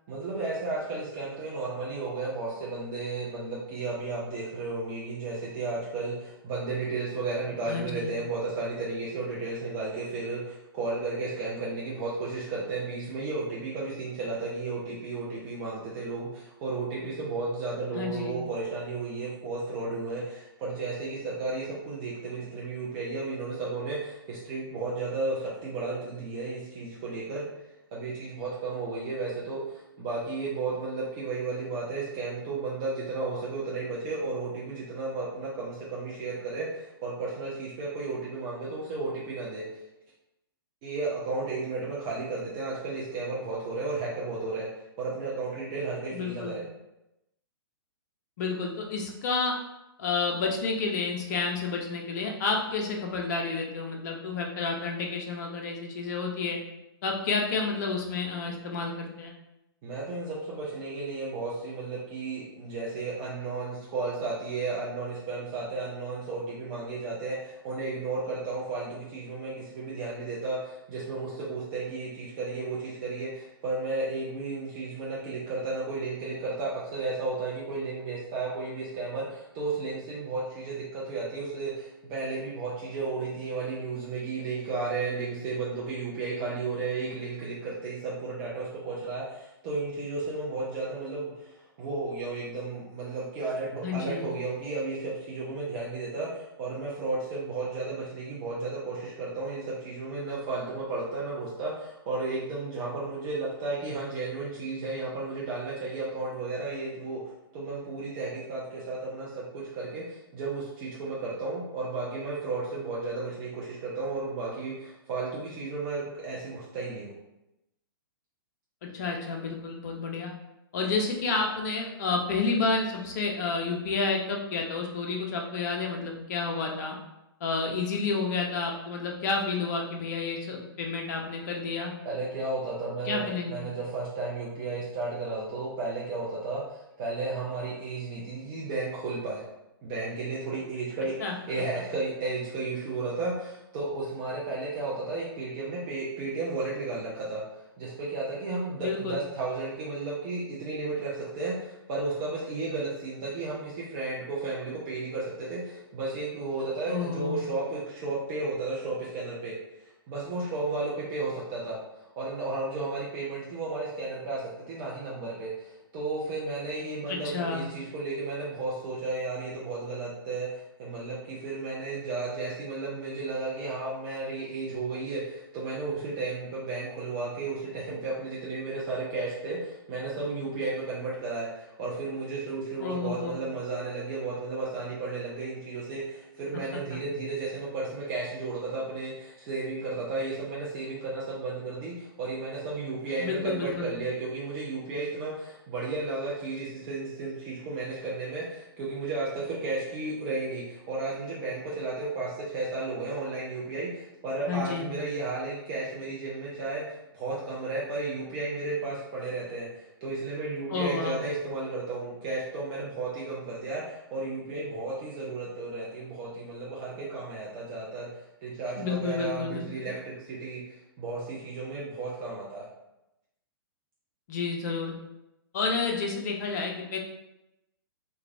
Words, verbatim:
मतलब ऐसे आजकल स्कैम तो ये नॉर्मली हो गया, बहुत से बंदे, मतलब कि अभी आप देख रहे होंगे कि जैसे थे आजकल बंदे डिटेल्स वगैरह निकाल हाँ भी जी। लेते हैं बहुत आसानी तरीके से, और डिटेल्स निकाल के फिर कॉल करके स्कैम करने की बहुत कोशिश करते हैं। बीच में ये ओटीपी का भी सीन चला था कि ये ओटीपी ओटीपी मांगते थे लोग, और ओटीपी से बहुत ज़्यादा हाँ लोगों को जी। परेशानी हुई है, बहुत फ्रॉड हुए हैं। पर जैसे कि सरकार ये सब कुछ देखते हुए, जितने भी यूपीआई है, अब इन्होंने सबों ने स्ट्रिक्ट बहुत ज़्यादा सख्ती बढ़ा दी है इस चीज़ को लेकर। अब ये चीज़ बहुत कम हो गई है वैसे तो। बाकी ये बहुत, मतलब कि वही वाली बात है, स्कैम तो बंदा जितना हो सके उतना ही बचे, और ओटीपी जितना ब अपना कम से कम ही शेयर करे, और पर्सनल चीज़ पे कोई ओटीपी माँगे तो उसे ओटीपी ना दे। ये अकाउंट एक मिनट में खाली कर देते हैं, आजकल स्कैमर बहुत हो रहे हैं और हैकर बहुत हो रहे हैं, और अपने अकाउंट की डिटेल हर कोई फिल ना बिल्कुल। करे। बिल्कुल, तो इसका अ, बचने के लिए, इन स्कैम से बचने के लिए आप कैसे खबरदारी लेते हो? मतलब टू फैक्टर ऑथेंटिकेशन वगैरह ऐसी चीज़ें होती है, तो आप क्या-क्या मतलब उसमें अ, इस्तेमाल करते हैं? मैं तो इन सबसे बचने के लिए बहुत सी, मतलब कि जैसे अननोन्स कॉल्स आती है, अननोन स्पैम्स आते हैं, अननोन्स ओटीपी माँगे जाते हैं, उन्हें इग्नोर करता हूँ। फालतू की चीज़ में मैं किसी पे भी ध्यान नहीं देता, जिसमें मुझसे पूछते हैं कि ये चीज़ करिए, वो चीज़ करिए, पर मैं एक भी इन चीज़ में ना क्लिक करता, ना कोई लिंक क्लिक करता। अक्सर ऐसा होता है कि कोई लिंक भेजता है कोई भी स्कैमर, तो उस लिंक से भी बहुत चीज़ें दिक्कत हो जाती है। उससे पहले भी बहुत चीज़ें हो रही थी ये वाली न्यूज़ में कि लिंक आ रहे हैं, लिंक से बंदों के यूपीआई खाली हो रहे हैं, एक लिंक क्लिक करते ही सब पूरा डाटा उस पे पहुँच रहा है। तो इन चीज़ों से मैं बहुत ज़्यादा, मतलब वो हो गया हूँ एकदम, मतलब कि अलर्ट हाँ अलर्ट जी। हो गया हूँ कि अब ये सब चीज़ों को मैं ध्यान नहीं देता, और मैं फ्रॉड से बहुत ज़्यादा बचने की बहुत ज़्यादा कोशिश करता हूँ। इन सब चीज़ों में ना फालतू में पड़ता, ना घुसता, और एकदम जहाँ पर मुझे लगता है कि हाँ, जेन्युइन चीज़ है, यहाँ पर मुझे डालना चाहिए अकाउंट वगैरह ये वो, तो मैं पूरी तहकीकात के साथ अपना सब कुछ करके जब उस चीज़ को मैं करता हूँ, और बाकी मैं फ्रॉड से बहुत ज़्यादा बचने की कोशिश करता हूँ, और बाकी फालतू की चीज़ में मैं ऐसे घुसता ही नहीं हूँ। अच्छा, अच्छा, बिल्कुल, बहुत बढ़िया। और जैसे कि आपने अ, पहली बार सबसे अ, यूपीआई कब किया था? वो स्टोरी कुछ आपको याद है, मतलब क्या हुआ था? अ, ईज़िली हो गया था आपको, मतलब क्या फ़ील हुआ कि भैया ये सब पेमेंट आपने कर दिया? पहले क्या होता था, क्या मैंने फीलिंग हुई? मैंने जब फर्स्ट टाइम यूपीआई स्टार्ट करा तो पहले क्या होता था, पहले हमारी एज नहीं थी कि बैंक खोल पाए। बैंक के लिए थोड़ी एज का अच्छा। एज का एज का इशू हो रहा था। तो उस मारे पहले क्या होता था, एक पेटीएम ने पे पेटीएम वॉलेट निकाल रखा था, जिसपे क्या था कि हम द बिल्कुल। दस थाउज़ेंड की, मतलब कि इतनी लिमिट रख सकते हैं। पर उसका बस ये गलत सीन था कि हम किसी फ्रेंड को, फैमिली को पे नहीं कर सकते थे। बस एक वो होता था जो वो ओह! शॉप शॉप पे होता था, शॉप स्कैनर पे। बस वो शॉप वालों पे पे हो सकता था, और न और जो हमारी पेमेंट थी वो हमारे स्कैनर पे आ सकती थी, ना कि नंबर पे। तो फिर मैंने ये, मतलब अच्छा। इस चीज़ को लेके मैंने बहुत सोचा, यार ये तो बहुत गलत है। मतलब कि फिर मैंने जा जैसे ही, मतलब मुझे लगा कि हाँ, अब मेरी एज हो गई है, तो मैंने उसी टाइम पे बैंक खुलवा के उसी टाइम पे अपने जितने भी मेरे सारे कैश थे, मैंने सब यूपीआई में कन्वर्ट कराए। और फिर मुझे शुरू-शुरू में बहुत, ओहो! मतलब मज़ा आने लग गया, बहुत मतलब आसानी पड़ने लग गई इन चीज़ों से। फिर मैंने धीरे-धीरे, जैसे मैं पर्स में कैश जोड़ता था अपने, सेविंग करता था, ये सब मैंने सेविंग करना सब बंद कर दी, और ये मैंने सब यूपीआई में बिल्कुल, कन्वर्ट कर बिल्कुल। लिया, क्योंकि मुझे यूपीआई इतना बढ़िया लगा चीज़, इस इस इस चीज़ को मैनेज करने में, क्योंकि मुझे आज तक तो कैश की रही नहीं, और आज मुझे बैंक को चलाते हुए पाँच से छह साल हो गए हैं, ऑनलाइन यूपीआई। पर हाँ आज जी, भी हाँ मेरा जी। ये हाल है कि कैश मेरी जेब में चाहे बहुत कम रहे, पर यूपीआई मेरे पास पड़े रहते हैं। तो इसलिए मैं ओह यूपीआई ज़्यादा वाह! इस्तेमाल करता हूँ। कैश तो मैंने बहुत ही कम कर दिया है, और यूपीआई बहुत ही ज़रूरत रहती है, बहुत ही, मतलब हर कोई काम आ जाता है ज़्यादातर। रिचार्ज बिल्कुल, वगैरह, बिल्कुल, बिजली, बिल्कुल। इलेक्ट्रिसिटी, बहुत सी चीज़ों में बहुत काम आता है। जी, ज़रूर। और जैसे देखा जाए कि पे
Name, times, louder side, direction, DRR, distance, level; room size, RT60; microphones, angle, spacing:
voice 1, 0.1-27.5 27.9-39.8 40.8-44.7 45.0-46.7 59.8-107.2 107.5-117.1 132.0-139.4 139.8-141.2 141.5-147.4 147.8-159.6 160.1-161.8 162.2-218.1 218.4-222.7, right 3 dB, 30° right, -6 dB, 0.5 m, -33 dB
voice 2, 7.7-8.1 17.9-18.4 46.1-46.6 48.4-49.5 50.0-56.6 57.0-59.3 93.8-94.2 118.9-120.3 120.7-127.0 127.4-131.9 133.0-133.5 141.2-141.4 148.8-149.2 156.9-157.4 167.1-167.7 182.8-183.4 193.2-193.9 204.5-204.9 210.7-211.2 218.8-219.9 224.3-224.9 225.5-227.0, left 4 dB, 45° left, 1 dB, 0.6 m, -30 dB
3.1 x 2.3 x 2.4 m, 0.91 s
figure-of-eight pair, 115°, 13 cm